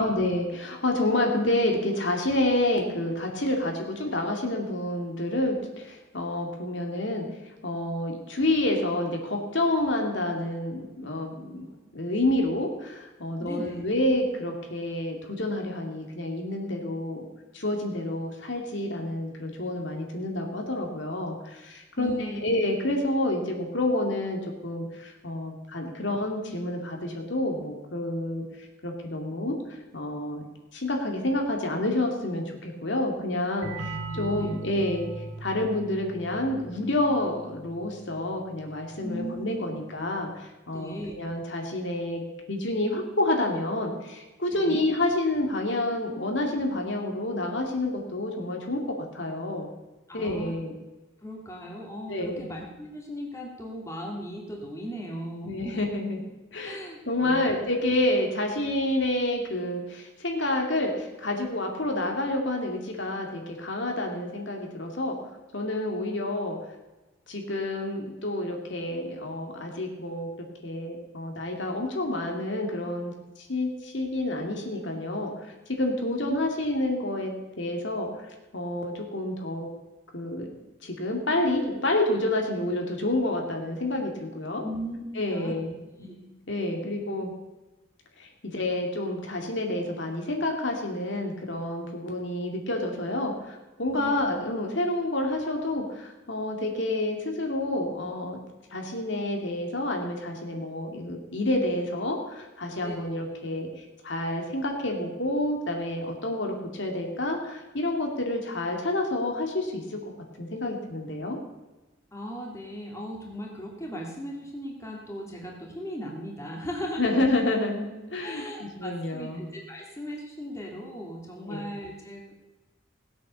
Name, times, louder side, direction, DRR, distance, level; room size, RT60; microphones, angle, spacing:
voice 1, 0.0-7.3 7.6-11.7 11.9-17.2 17.5-28.4 28.8-30.4 30.7-42.2 42.5-49.7 50.1-50.8 52.1-52.5 55.4-56.2 56.5-56.8 57.1-65.2 65.5-66.6 67.3-70.3 70.6-73.1 73.4-75.3 75.7-78.3 78.5-79.7 80.1-80.5 80.8-84.6 85.1-85.8 86.5-87.3 88.2-98.4 98.7-110.0 110.4-111.4 117.0-119.5 121.5-121.7, left 1 dB, 60° left, 2 dB, 2.4 m, -29 dB
voice 2, 13.4-13.8 22.0-22.4 34.1-34.5 39.0-39.8 40.7-41.1 44.5-44.8 50.1-50.5 51.2-55.8 56.6-57.5 84.6-85.6 85.9-86.1 93.9-94.1 102.8-103.0 112.1-117.2 118.2-122.3, equal, 15° left, -1 dB, 2.6 m, -37 dB
sound 1, 33.6-39.1, right 2 dB, 70° right, 2.5 m, -40 dB
18.5 x 8.5 x 6.8 m, 1.1 s
head